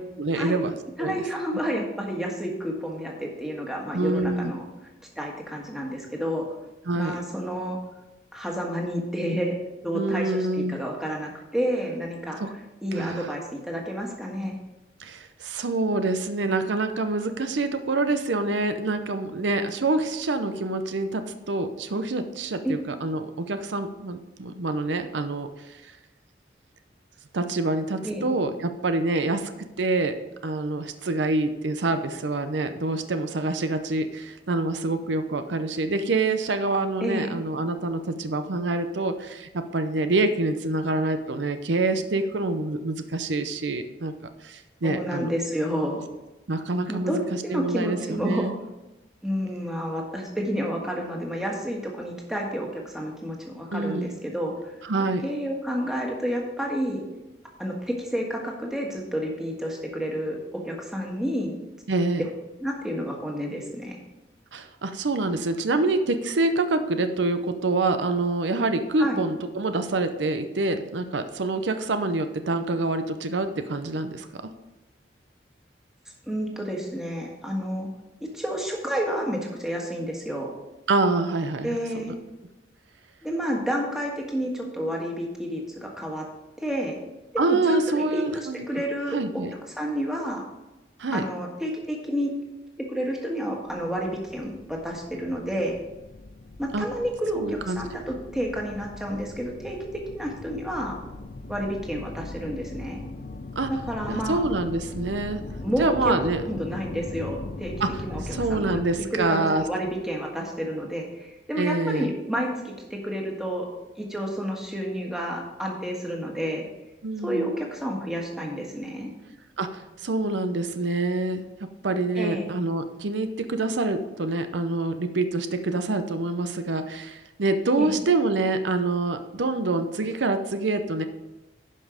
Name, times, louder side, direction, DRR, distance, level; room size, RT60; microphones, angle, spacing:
voice 1, 0.2-0.7 1.0-1.1 3.9-4.5 6.9-7.2 9.9-10.8 12.4-12.5 12.9-13.3 15.0-25.9 27.3-44.1 44.4-45.3 46.5-47.2 47.5-48.5 53.7-54.2 54.8-55.3 61.9-62.3 64.5-74.5 80.9-81.8 82.1-82.2 87.4-88.6 89.1-89.5 91.0-91.3 96.7-96.9 97.4-97.8 103.6-103.7 104.1-105.4 105.8-106.4 107.8-108.0 108.3-109.6 111.6-112.1 117.0-117.5 119.6-131.0, right 2 dB, 85° right, 9 dB, 0.7 m, -26 dB
voice 2, 1.0-4.7 5.2-6.5 6.9-7.8 8.3-9.5 9.8-12.4 12.8-14.6 28.0-28.3 37.0-37.3 44.8-46.0 46.9-48.5 49.2-54.5 55.0-57.0 57.6-61.5 62.2-62.3 62.6-64.0 69.0-69.2 76.3-77.9 78.3-80.5 81.6-82.1 83.2-86.3 86.6-87.0 87.3-89.4 89.8-90.4 91.1-92.3 92.8-95.8 96.6-101.0 101.5-103.0 103.7-104.4 105.6-107.7 108.0-108.2 108.5-108.8 109.1-113.7 114.0-116.6 117.2-119.1 122.1-122.4 127.7-127.9, equal, 5° right, -1 dB, 1.5 m, -30 dB
sound 1, 93.6-110.7, left 2 dB, 45° left, 0.5 m, -40 dB
11.0 x 5.5 x 5.0 m, 1.0 s
head